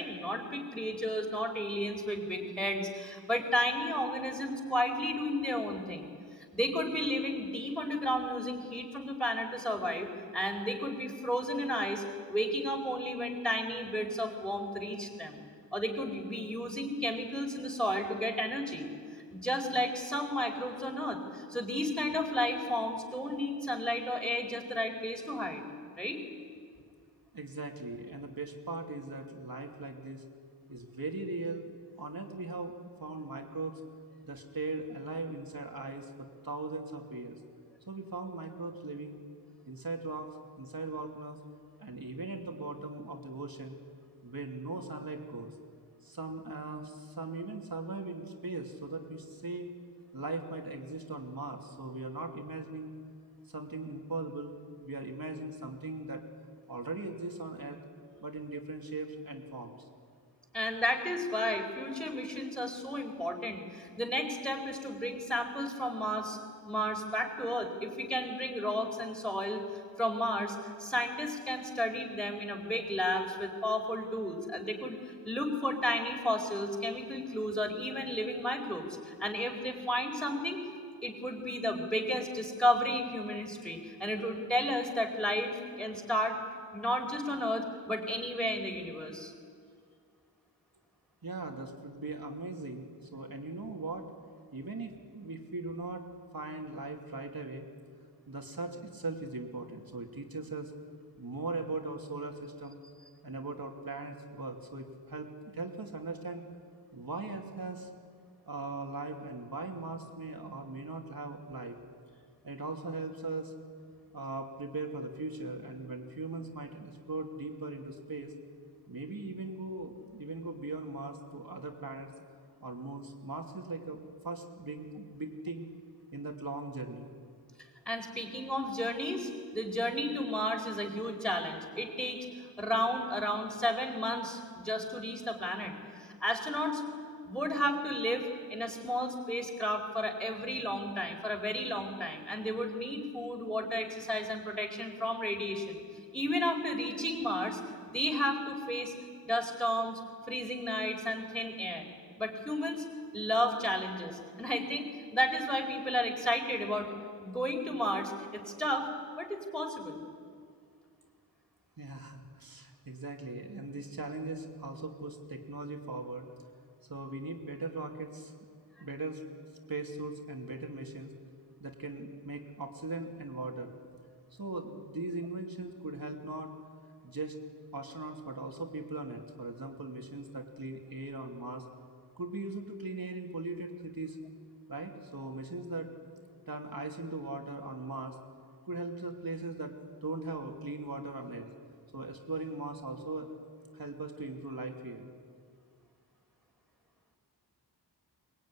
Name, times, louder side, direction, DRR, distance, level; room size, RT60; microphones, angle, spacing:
voice 1, 0.0-6.1 6.4-15.4 15.7-25.6 26.0-26.2 60.5-66.4 66.6-69.6 70.0-80.6 81.0-86.4 86.7-89.3 127.9-136.8 137.2-145.8 146.1-147.6 147.9-148.9 149.2-150.0 150.3-151.8 152.2-152.8 153.1-156.9 157.2-158.9 159.1-160.0, left 1 dB, ahead, 2 dB, 4.6 m, -33 dB
voice 2, 27.3-30.2 30.7-31.7 32.0-32.7 33.0-33.8 34.2-37.4 37.9-39.2 39.7-41.4 41.8-43.8 44.2-45.5 46.0-49.7 50.1-52.9 53.5-56.2 56.7-57.8 58.2-59.8 91.2-94.1 94.5-96.0 96.3-97.7 98.3-100.7 101.2-102.8 103.2-106.4 106.9-107.9 108.5-111.8 112.4-113.5 114.1-118.3 118.9-122.1 122.6-125.7 126.1-127.1 161.8-166.3 166.9-168.3 168.8-169.2 169.7-171.1 171.6-173.7 174.4-176.5 177.0-177.4 177.7-181.6 182.2-184.2 184.7-185.9 186.5-188.2 188.6-189.7 190.0-191.5 191.9-193.3 193.7-195.1, right 3 dB, 55° right, 3 dB, 2.9 m, -39 dB
23.5 x 20.5 x 9.9 m, 2.1 s
wide cardioid pair, 70°, 44 cm